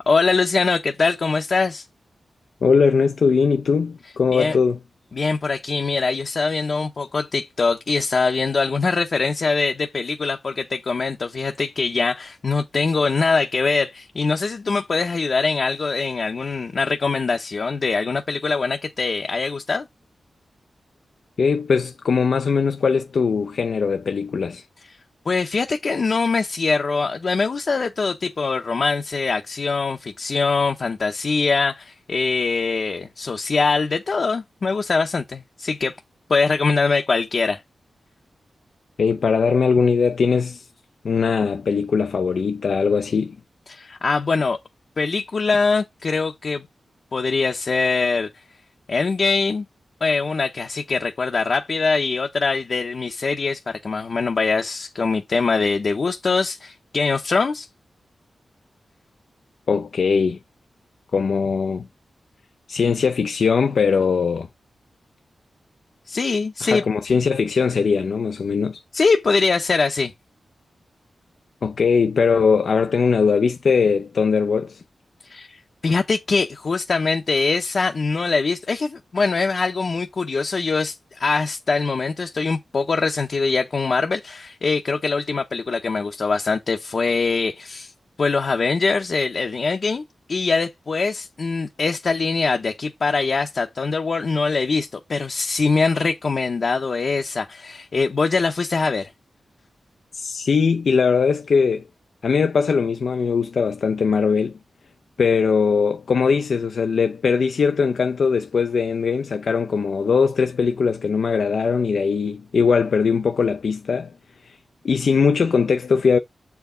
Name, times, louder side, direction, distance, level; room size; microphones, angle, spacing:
voice 1, 0.1-1.8 4.3-4.6 5.1-19.9 25.3-36.0 36.3-37.6 43.7-44.6 45.0-46.6 47.1-48.3 48.9-49.6 50.0-57.7 66.1-66.8 68.9-70.1 75.2-87.9 88.2-99.1, left 4 dB, 50° left, 0.9 m, -23 dB
voice 2, 2.6-4.8 21.4-24.7 39.0-40.7 41.0-43.4 59.7-60.4 61.1-61.9 62.7-64.5 66.6-68.8 71.6-74.8 100.1-101.8 102.2-104.5 105.2-114.1 114.4-114.6 114.8-116.2, left 5 dB, 65° left, 0.6 m, -20 dB
8.0 x 4.6 x 3.9 m
wide cardioid pair, 145°, 0 cm